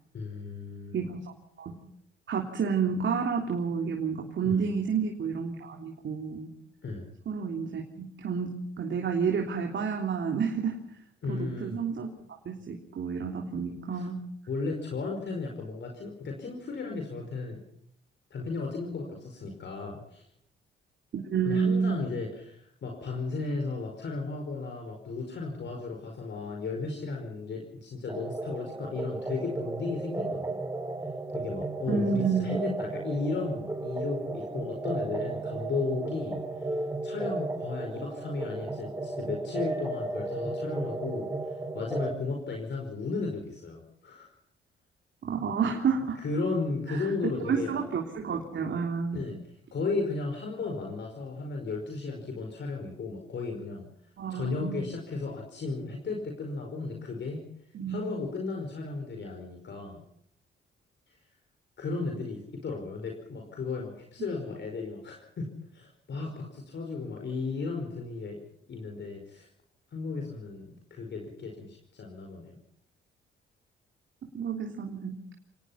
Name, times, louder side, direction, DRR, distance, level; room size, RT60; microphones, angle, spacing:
voice 1, 0.1-1.0 4.4-4.7 6.8-7.1 11.2-11.8 13.5-13.6 13.9-14.1 14.5-17.6 18.3-20.2 21.4-30.6 31.3-36.8 37.0-44.3 46.2-47.8 49.1-49.4 49.7-53.9 54.3-57.4 57.9-60.0 61.8-65.5 65.7-68.4 68.7-69.5 69.9-72.5, left 3 dB, 60° left, 2 dB, 5.0 m, -35 dB
voice 2, 0.9-1.3 1.6-1.7 2.3-6.5 7.2-10.8 11.3-12.1 12.4-14.2 21.1-22.0 31.9-32.6 45.2-46.2 46.9-47.1 47.5-49.2 54.2-54.8 57.7-58.3 74.3-75.2, right 6 dB, 65° right, 1 dB, 3.3 m, -30 dB
sound 1, 28.1-42.1, right 2 dB, 15° right, 4.4 m, -34 dB
26.5 x 19.0 x 5.8 m, 0.72 s
cardioid pair, 70°, 21 cm